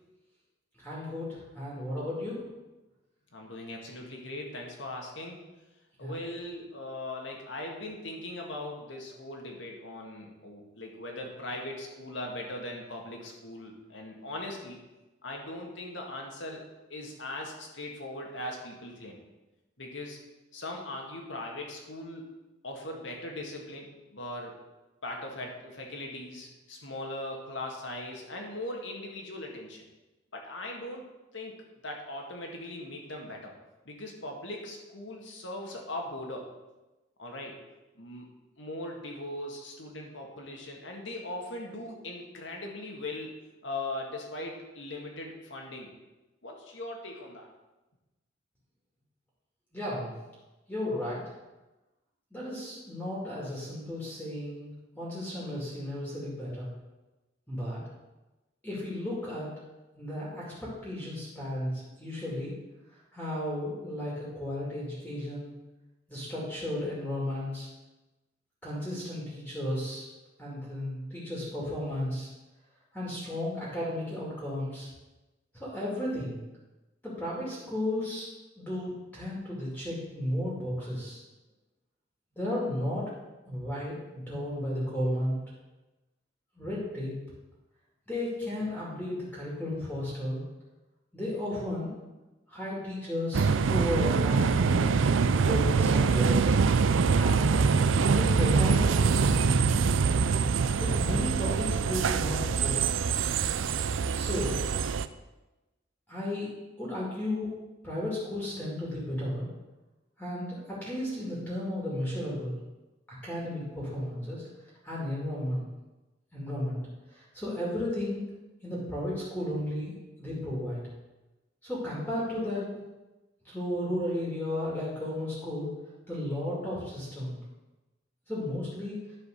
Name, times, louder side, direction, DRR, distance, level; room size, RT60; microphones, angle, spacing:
voice 1, 0.8-2.4 6.0-6.2 49.7-50.1 50.7-51.2 52.3-56.7 57.5-57.8 58.6-59.5 60.0-61.7 62.0-62.5 63.1-65.5 66.1-67.7 68.6-70.1 70.4-72.3 72.9-74.9 75.5-76.4 77.0-78.3 78.6-81.2 82.4-83.1 83.5-85.4 86.6-87.1 88.1-90.4 91.1-91.9 92.5-94.9 95.3-96.5 97.2-97.6 98.1-99.7 100.8-102.8 104.1-104.5 106.1-106.5 106.8-107.5 107.8-109.5 110.2-112.5 113.2-114.4 114.8-115.6 116.3-116.8 117.2-118.2 118.6-119.9 120.2-120.8 121.6-122.7 123.4-125.7 126.1-127.4 128.3-129.0, left 1 dB, 10° left, -6 dB, 2.4 m, -34 dB
voice 2, 3.3-5.4 6.0-14.8 15.2-16.6 16.9-19.2 19.8-20.2 20.5-22.3 22.6-24.6 25.0-29.9 30.3-33.5 33.9-36.4 37.2-37.5 38.0-43.3 43.6-45.9 46.4-47.5, left 1 dB, 75° left, 1 dB, 2.0 m, -39 dB
sound 1, 93.3-105.1, right 5 dB, 90° right, 0.5 m, -24 dB
11.0 x 5.1 x 6.5 m, 1.1 s
head